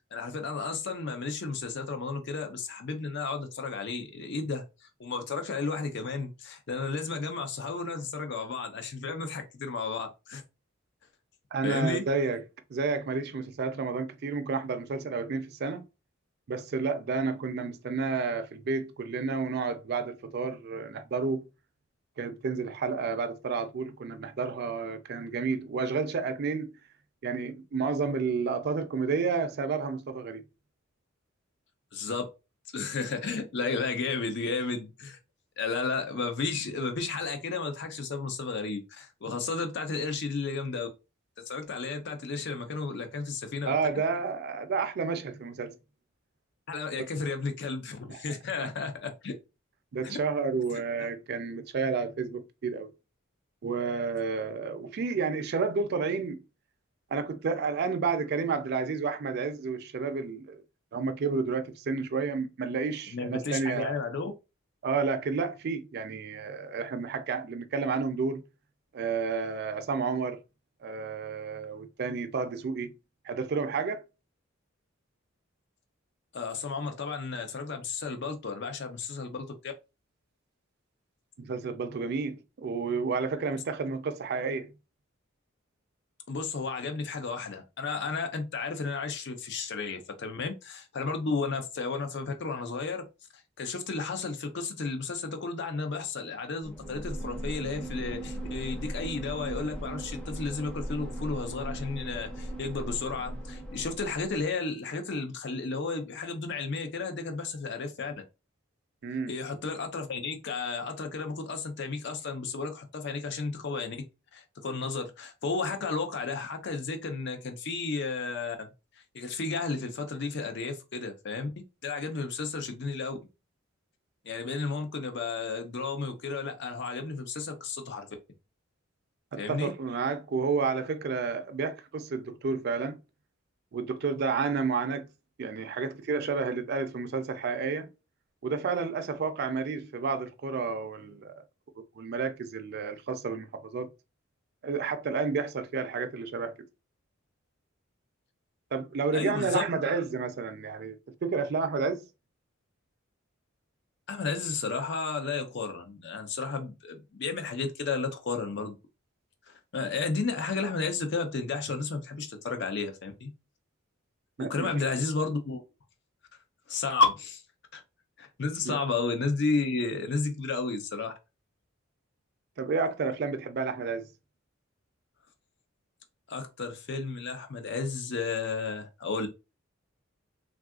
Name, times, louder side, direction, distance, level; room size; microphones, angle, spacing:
voice 1, 0.1-4.6 5.0-10.4 11.6-12.0 31.9-32.2 32.7-35.2 35.6-40.9 41.5-43.7 46.7-49.3 50.0-50.2 50.7-50.8 63.1-64.3 76.3-79.7 86.3-93.0 93.6-108.1 109.3-114.0 114.3-118.7 119.1-121.5 121.8-123.2 124.2-128.1 129.4-129.7 149.1-149.6 154.1-158.7 159.5-163.3 164.4-165.6 166.7-167.4 167.7-167.8 168.2-171.1 176.3-179.3, left 4 dB, 60° left, 0.5 m, -33 dB
voice 2, 11.5-12.4 12.7-15.8 16.5-21.4 22.2-26.8 27.2-30.4 43.7-45.7 48.1-48.2 48.6-48.7 49.9-52.9 53.6-56.4 57.1-60.6 60.9-64.0 64.8-68.4 68.9-70.4 70.8-72.9 73.2-74.0 81.4-84.7 109.0-109.3 129.3-133.0 133.7-135.1 135.4-137.9 138.4-141.4 142.0-143.9 144.6-146.5 148.7-152.0 164.4-164.8 168.6-168.8 172.6-174.1, right 4 dB, 55° right, 0.4 m, -31 dB
sound 1, 96.6-104.4, right 1 dB, 5° left, 0.5 m, -38 dB
3.5 x 2.4 x 2.3 m
head